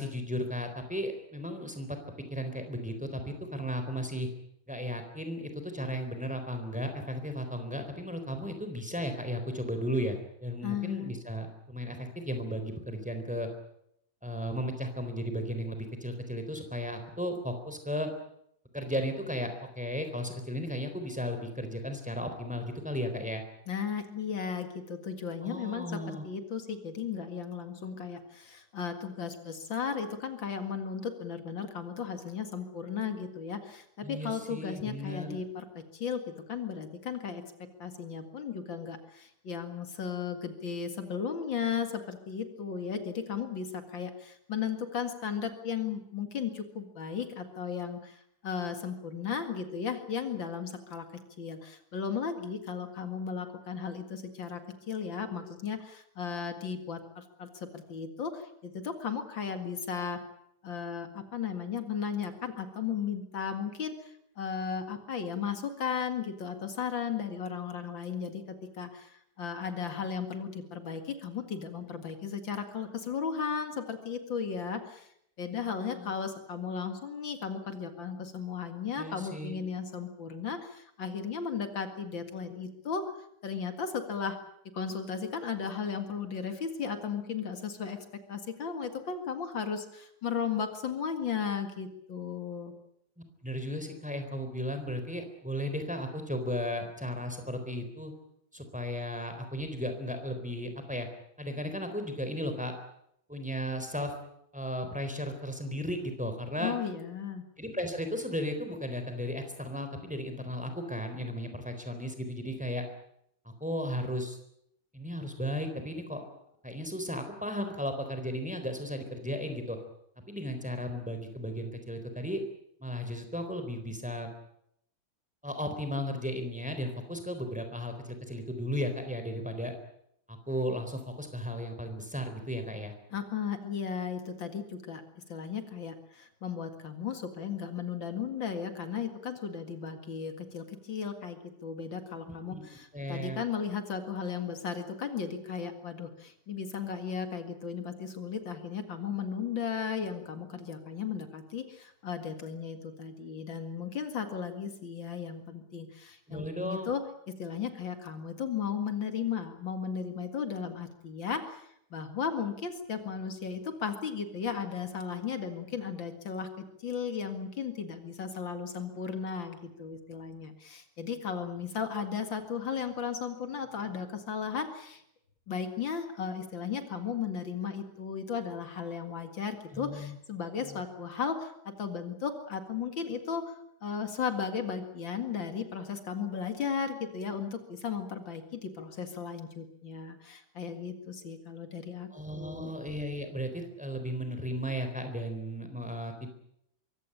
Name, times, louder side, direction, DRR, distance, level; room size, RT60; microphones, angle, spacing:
voice 1, 0.0-2.0 2.3-4.3 4.7-13.5 14.2-18.1 18.7-23.4 25.4-26.2 34.0-35.4 75.5-76.1 79.0-79.6 93.4-98.1 98.5-101.1 101.4-102.7 103.3-104.1 104.5-106.8 107.6-112.8 113.4-114.4 114.9-116.2 116.6-119.8 120.3-122.4 122.8-124.3 125.4-129.7 130.3-132.9 142.3-142.6 142.9-143.4 156.3-156.9 179.7-180.2 180.6-180.8 192.1-196.3, equal, 5° right, 6 dB, 3.9 m, -35 dB
voice 2, 10.6-11.1 23.7-51.1 51.4-60.2 60.6-75.1 75.4-84.4 84.7-92.7 106.6-107.4 133.1-157.0 157.4-175.0 175.5-192.7, left 7 dB, 70° left, 7 dB, 2.7 m, -35 dB
23.5 x 16.5 x 10.0 m, 0.75 s
omnidirectional pair, 2.1 m